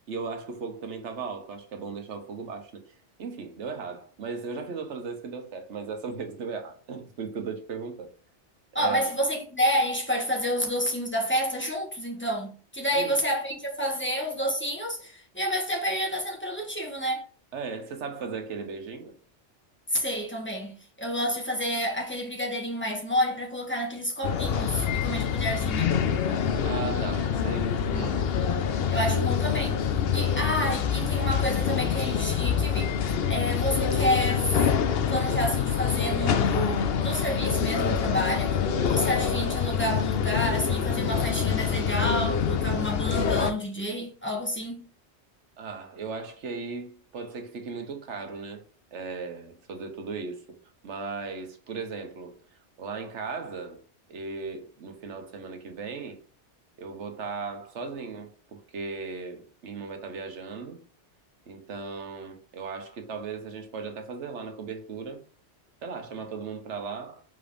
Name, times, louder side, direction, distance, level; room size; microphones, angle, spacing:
voice 1, 0.1-8.1 8.7-9.1 12.9-13.1 17.5-19.1 26.6-28.3 29.0-29.4 30.4-30.5 45.6-48.6 48.9-50.4 50.8-52.4 52.8-53.8 54.1-56.2 56.8-60.8 61.5-65.2 65.8-67.2, right 4 dB, 85° right, 1.3 m, -37 dB
voice 2, 8.7-17.2 19.9-25.9 28.9-33.0 33.3-34.7 35.1-38.6 38.8-44.8, equal, 10° left, 1.2 m, -29 dB
sound 1, 24.2-43.5, left 7 dB, 65° left, 0.8 m, -26 dB
5.0 x 3.9 x 2.5 m
omnidirectional pair, 1.2 m